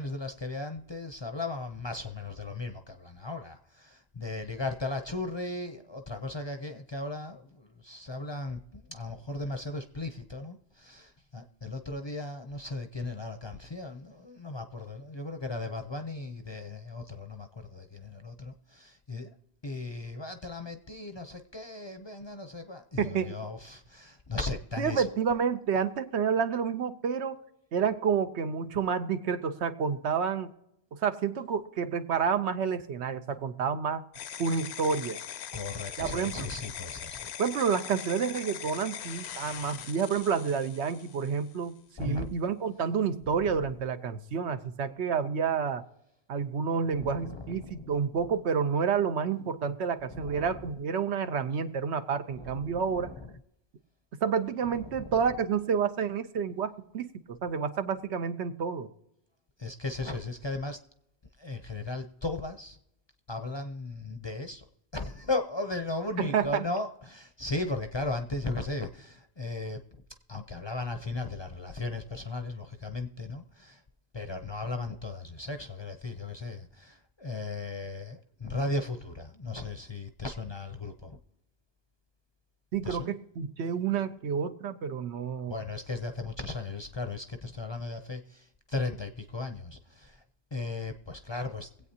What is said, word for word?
de las que había antes hablaban más o menos de lo mismo que hablan ahora, de ligarte a la churri. Otra cosa que, que, que ahora se hablan a lo mejor demasiado explícito, ¿no? El otro día, no sé de quién era la canción, no, no me acuerdo, yo creo que era de Bad Bunny y de otro, no me acuerdo de quién era el otro, y, y va, te la metí, no sé qué, venga, no sé cuál, y yo, uf, no sé, tan sí, efectivamente, antes también hablaban de lo mismo, pero eran como que mucho más discretos, o sea, contaban, o sea, siento que preparaban más el escenario, o sea, contaban más una historia. Correcto, ya, por ejemplo, sí, sí, sí, sí. Por ejemplo, las canciones de reggaetón más viejas, por ejemplo, las de Daddy Yankee, por ejemplo, sí, iban contando una historia durante la canción, así sea que había algunos lenguajes explícitos un poco, pero no era lo más importante de la canción, era, era una herramienta, era una parte. En cambio ahora, o sea, prácticamente toda la canción se basa en ese lenguaje explícito, o sea, se basa básicamente en todo. Es que es eso, es, es que además, en general, todas hablan de eso. O de lo único, ¿no? Sí, porque claro, antes, yo qué sé, eh, aunque hablaban al final de las relaciones personales, lógicamente, ¿no? Pero no hablaban todas de sexo, quiero decir, yo qué sé, eh, Radio Futura, no sé si te suena el grupo. Sí, creo que escuché una que otra, pero no... Bueno, es que es de hace muchos años, es claro, es que te estoy hablando de hace treinta y pico años. Eh, pues claro, pues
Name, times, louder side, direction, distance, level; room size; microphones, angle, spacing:
voice 1, 0.0-19.3 19.6-25.1 35.5-37.3 42.0-42.3 46.9-47.9 48.2-48.3 50.1-50.7 52.4-53.3 54.7-55.2 59.6-60.8 61.4-62.8 63.3-64.7 64.9-69.8 70.3-73.8 74.1-81.2 82.8-83.1 85.5-90.2 90.5-91.7, left 2 dB, 30° left, 0.5 m, -36 dB
voice 2, 23.0-23.4 24.8-27.4 27.7-30.5 31.0-34.0 34.4-35.2 36.0-36.5 37.4-45.8 46.3-53.1 54.2-58.9 66.2-66.6 82.7-85.6, right 6 dB, 85° right, 1.1 m, -29 dB
sound 1, 34.1-41.6, left 9 dB, 75° left, 0.9 m, -41 dB
23.0 x 8.3 x 2.8 m
omnidirectional pair, 1.1 m